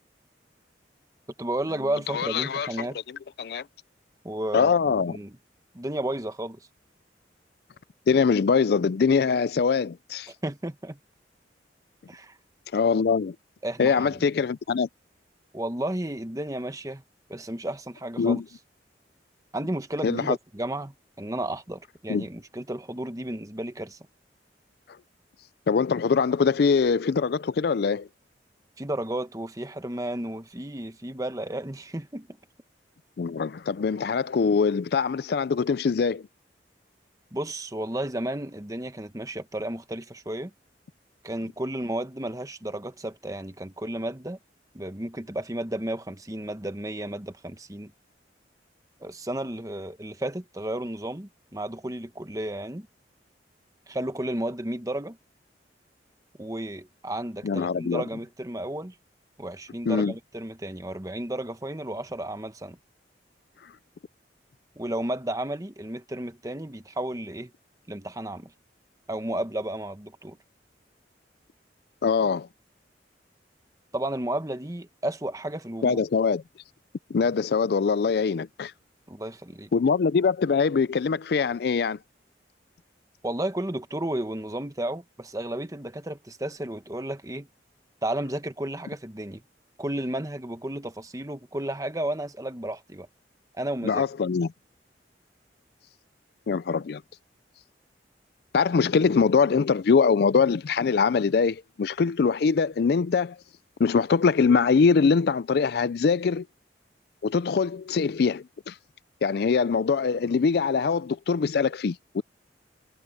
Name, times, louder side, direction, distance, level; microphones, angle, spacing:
voice 1, 1.4-3.0 4.2-5.3 5.7-6.6 10.3-11.0 12.1-12.4 13.6-14.2 15.5-17.0 17.3-18.4 19.5-24.0 28.8-32.3 37.3-40.5 41.2-44.4 44.7-47.9 49.0-52.9 53.9-55.2 56.4-58.9 59.4-62.8 64.8-67.5 67.9-68.5 69.1-70.4 73.9-76.0 79.1-79.7 83.2-87.5 88.0-89.4 89.8-93.1 93.5-94.0, right 1 dB, 20° right, 1.1 m, -33 dB
voice 2, 2.1-2.9 3.4-3.6 4.5-5.2 8.1-10.3 12.7-13.4 13.8-14.9 18.2-18.4 20.0-20.4 22.1-22.2 25.7-28.1 33.2-36.2 57.4-58.0 59.9-60.1 72.0-72.5 75.8-76.4 77.1-78.7 79.7-82.0 93.8-94.5 96.5-97.0 98.5-103.4 103.8-106.5 107.2-108.7 109.2-112.2, left 5 dB, 60° left, 0.4 m, -23 dB
head